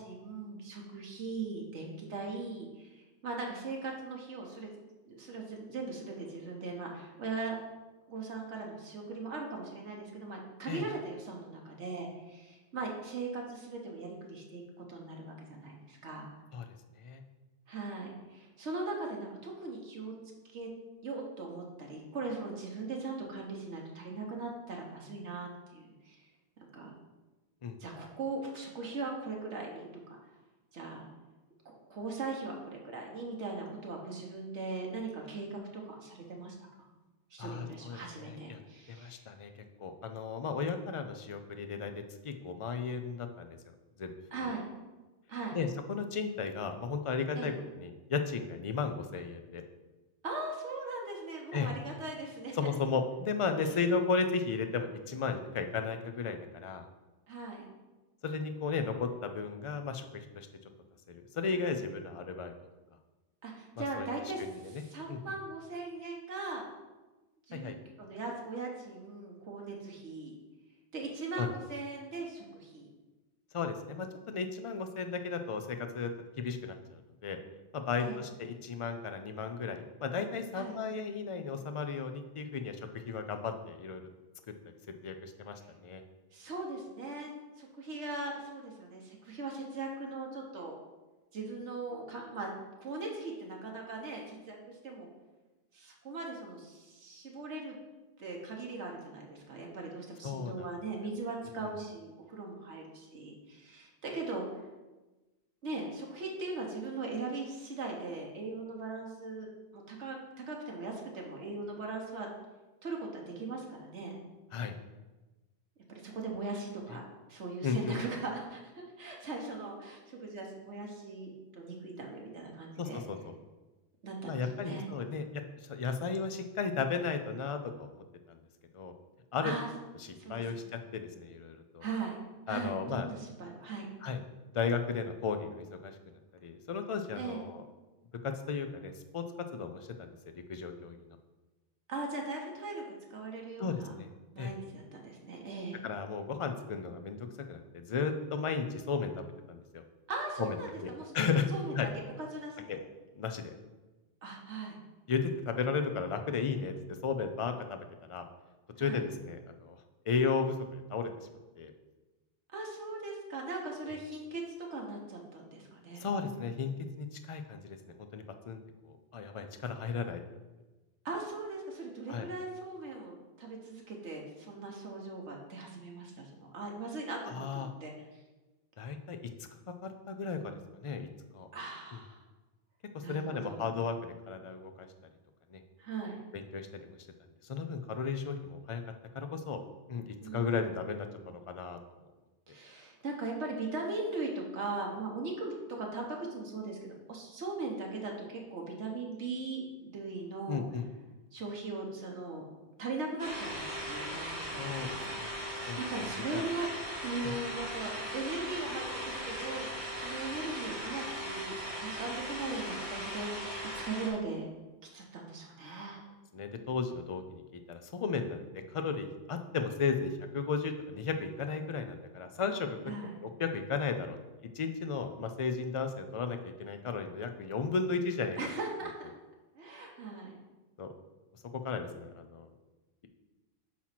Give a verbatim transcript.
賃、食費、電気代、まあ、なんか生活の費用、それそれはぜ全部全て自分で、まあ、親御さんからの仕送りもあるかもしれないですけど、まあ、限られええ。た予算の中で、まあ、生活全てをやりくりしていくことになるわけじゃないですか。そうですね。はい。その中でなんか特に気をつけようと思ったり、これその自分でちゃんと管理しないと足りなくなったらまずいなっていう、なんか、うん。じゃあここ、食費はこれくらいにとか、じゃあ、こ交際費はこれくらいにみたいなことはご自分で何か計画とかされてましたか？一人ああ、暮らしをそうですね。始めて。やってましたね、結構。あの、ま、親からの仕送りでだいたい月ごまんえんだったんですよ、全部含めて。はい。はい。で、そこの賃貸が、ま、ほんとありがたいこええ。とに、家賃がにまんごせんえんで。ああ、そうなんですね。もうあええ。りがたいですね。そもそも。で、まあ、で、水道光熱費入れてもいちまんいくかいかないかぐらいだからはい。それにこうね、残った分が、ま、食費としてちょっと出せる。それ以外自分のアルバイトとか、あ、ま、じゃあ、そういうだいたい収入でね。うんうん。さんまんごせんえんが、はいはい。住居のやお家賃、光熱費、で、いちまんごそうです。せんえんで食費。そうですね。ま、ちょっとね、いちまんごせんえんだけだと生活厳しくなっちゃうので、ま、バイトしてええ。いちまんからにまんぐらい、ま、だいたいさんはい。まんえん以内に収まるようにっていう風には食費は頑張って色々作ったり節約してましたね。そうですね。食費がそうですよね。食費は節約のちょっと、自分のかま、光熱費ってなかなかね、節約しても、そこまでその絞れるって限りがあるじゃないですか。やっぱりどうしても水そうなん道はね、水はうんうん。使うし、お風呂も入るし。だけどね、食費っていうのは自分の選び次第で、栄養のバランスも高高くても安くても栄養のバランスは取ることはできますからね。はい。やっぱりそこでもやしとね。か、そういう選択うんうん。が最初の食事はもやしと肉炒めみたいな感じそうそうで、そうそう。ま、だったんでやっぱりしょうね。そうね、やそう、野菜はしっかり食べないとなとか思ってたんですけど、ある時ああ、ちょっと失そうですね。敗をしちゃってですね、色々と。はい、はい、あの、まどんな失敗をはい。はい、大学での講義が忙しくなったり、その当時あええ。の、部活というかね、スポーツ活動もしてたんですよ、陸上競技の。ああ、じゃあ、だいぶ体力使われるようなそうですね。ええ。毎日だったんですね。えだかえ。らもうご飯作んのがめんどくさくなって、ずっと毎日そうめん食べてたんですよ。ああ、そうめんだけ。そうなんですか。もう、そそうめんはい。だけ、おかずなだけ、しで。なしで。あ、はい。茹でて食べられるから楽でいいねっつってそうめんばっか食べてたら、途中はい。でですね、あの、栄養不足で倒れてしまってあ、そうですか。なんかそれ、ええ。貧血とかなっちゃったんですかね？そうですね、貧血に近い感じですね。ほんとにバツンってこう、あ、やばい、力入らないってなって。あ、そうですか。それどれはい。ぐらいそうめんを食べ続けて、そんな症状が出始めました？その、あ、まずいなと思ったのああ。って。だいたいいつかかかったぐらいかですかね、いつか。うん。あ結構あ、なるそれまでもハーほど。ドワークで体を動かしたりとかね、はい。勉強したりもしてたんで、その分カロリー消費も早かったからこそ、うん、いうつかぐらいでダメんなっちゃったのかなとも思って。なんかやっぱりビタミン類とか、ま、お肉とかタンパク質もそうですけど、おそうめんだけだと結構ビタミン B 類のうんうん。消費をその、足りなくなっちゃうんですよね、体が。そうですね。ほんだからとにビタそれのうん。うだからエネルギーは入ってくるけど、そのエネルギーをうまく変換できないような形でいつかぐらいで来ちゃったんでしょうね。すね。で、当時の同期に聞いたら、そうめんなんてカロリーあってもせいぜいひゃくごじゅうとかにひゃくいかないくらいなんだから、さんしょく食ってもはい。ろっぴゃくいかないだろう。いちんちの、ま、成人男性が取らなきゃいけないカロリーの約よんぶんのいちじゃねえかって言われてはい。そう。そこからですね、あの、い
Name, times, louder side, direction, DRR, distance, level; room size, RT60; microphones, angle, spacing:
voice 1, 0.0-4.7 5.0-7.6 8.1-16.3 17.7-20.1 20.5-20.7 21.0-26.2 26.7-26.9 27.8-30.2 30.7-31.1 31.6-36.9 37.3-39.2 44.3-44.7 45.3-45.6 47.3-47.5 50.2-52.7 53.6-53.8 57.3-57.7 63.4-66.7 67.5-70.4 70.9-72.9 78.0-78.2 80.5-80.8 85.6-85.7 86.3-90.7 91.3-92.5 92.8-95.1 95.7-97.8 98.2-104.6 105.6-112.3 112.8-114.2 115.9-117.0 117.3-123.0 124.0-124.9 129.4-129.7 130.2-130.5 131.8-132.2 132.5-133.9 137.1-137.4 141.9-142.8 143.1-143.9 144.3-145.8 150.1-151.1 151.5-152.8 154.2-154.8 158.8-159.0 162.5-166.1 171.0-178.2 181.5-182.2 183.0-183.6 185.8-186.2 190.2-190.7 192.5-200.7 201.3-202.5 202.8-206.7 207.0-214.5 214.9-216.0 222.8-223.2 228.4-229.1 229.5-230.4, right 3 dB, 90° right, 0 dB, 1.4 m, -39 dB
voice 2, 37.4-38.6 38.9-39.5 39.8-41.9 42.2-43.6 44.0-44.1 45.5-49.6 51.5-51.7 52.6-56.9 58.2-60.5 61.1-62.5 63.8-64.1 64.4-64.8 65.1-65.2 67.5-67.8 71.4-71.5 73.5-76.1 76.4-77.4 77.7-82.8 83.1-84.0 85.0-86.0 100.2-100.7 114.5-114.8 117.6-117.9 122.8-123.2 124.3-125.4 125.7-128.4 128.7-128.9 129.3-129.5 130.3-130.6 130.9-131.9 132.5-133.1 134.0-134.2 134.5-136.0 136.4-137.6 138.2-139.2 139.5-141.0 143.6-144.1 144.4-144.5 145.8-149.8 150.4-150.6 150.8-151.5 151.7-151.9 152.7-152.8 153.2-153.5 155.1-156.7 157.0-157.8 158.1-158.2 158.8-159.8 160.1-161.3 161.6-161.7 163.9-164.0 166.0-168.6 168.8-170.2 172.1-172.3 177.3-177.7 178.8-179.2 179.8-181.1 181.3-181.5 182.9-184.9 185.5-185.6 186.3-186.7 187.5-188.8 189.1-189.6 189.9-191.8 200.5-200.9 204.6-205.3 205.7-206.4 207.2-207.3 216.3-218.4 218.7-222.8 223.2-224.2 224.5-228.4 230.8-230.9 231.6-232.5, left 5 dB, 45° left, 7 dB, 0.4 m, -35 dB
sound 1, 203.2-214.1, equal, 40° right, 2.6 m, -38 dB
8.3 x 3.0 x 5.8 m, 1.1 s
omnidirectional pair, 1.2 m